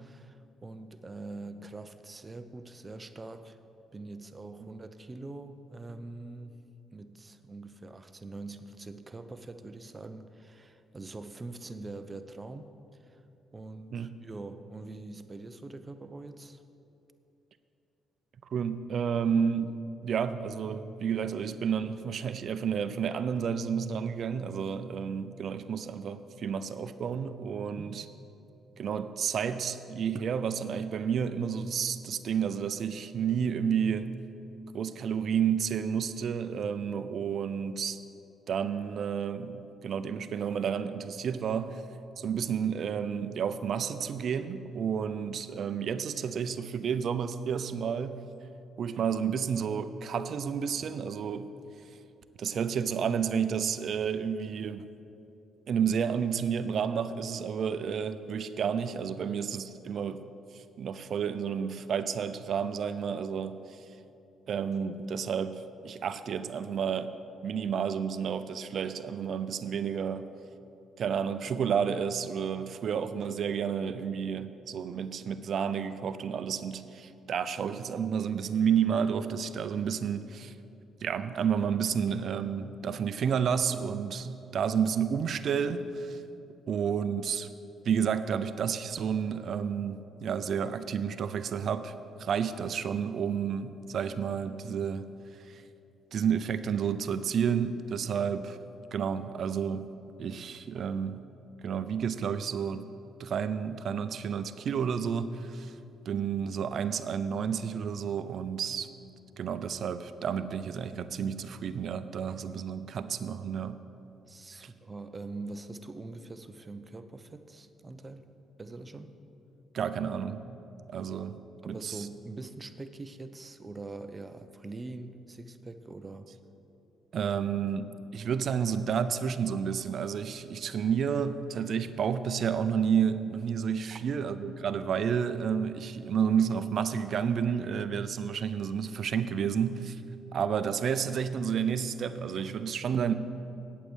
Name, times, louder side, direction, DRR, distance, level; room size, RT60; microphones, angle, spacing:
voice 1, 0.0-3.6 3.9-6.6 6.9-12.7 13.0-13.2 13.5-16.6 27.7-28.0 114.2-118.3 118.6-119.1 121.6-126.3 130.6-130.8 133.9-134.2, right 3 dB, 25° right, 9 dB, 0.7 m, -44 dB
voice 2, 18.5-28.1 28.8-34.1 34.7-38.0 38.5-41.8 42.2-48.2 48.8-51.5 52.4-54.9 55.7-60.3 60.5-63.8 64.5-67.1 67.4-70.3 71.0-80.5 81.0-86.2 86.7-87.5 87.8-95.1 95.3-95.6 96.1-98.6 98.9-99.9 100.2-101.2 101.6-102.9 103.2-105.8 106.1-108.9 109.4-113.8 114.6-114.7 119.7-120.4 120.9-121.4 121.7-122.1 127.1-140.0 140.3-143.1, right 7 dB, 60° right, 12 dB, 0.6 m, -31 dB
8.6 x 8.5 x 8.0 m, 2.8 s
cardioid pair, 90°, 0 cm